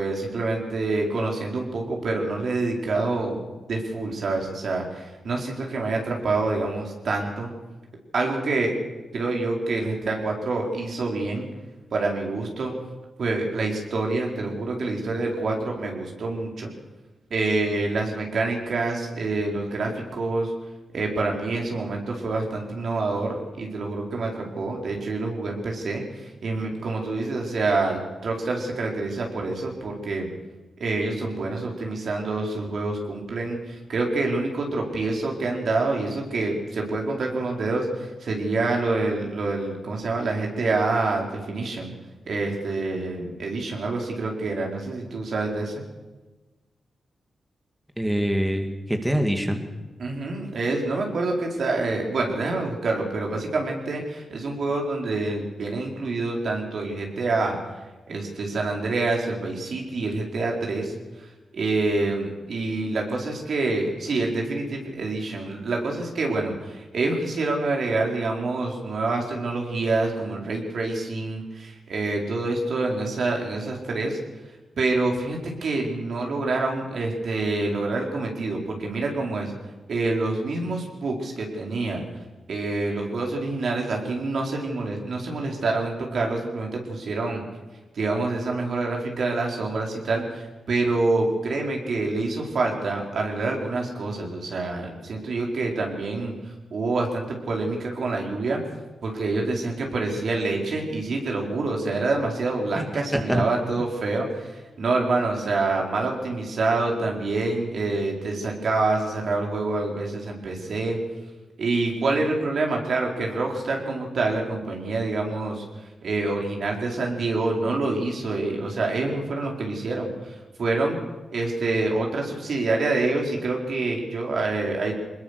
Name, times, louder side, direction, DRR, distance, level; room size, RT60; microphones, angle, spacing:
voice 1, 0.0-3.4 3.7-7.5 8.1-8.7 9.1-11.5 11.9-12.7 13.2-16.7 17.3-20.5 20.9-30.3 30.8-41.9 42.3-45.7 50.0-57.6 58.1-60.9 61.5-74.2 74.8-79.5 79.9-82.0 82.5-87.4 87.9-96.3 96.7-98.6 99.0-104.5 104.8-111.0 111.6-115.6 116.0-121.0 121.3-124.9, right 3 dB, 65° right, 0 dB, 4.5 m, -26 dB
voice 2, 48.0-49.6 102.8-103.4, equal, 5° right, 4 dB, 2.4 m, -25 dB
21.5 x 20.5 x 6.7 m, 1.2 s
cardioid pair, 60°, 0 cm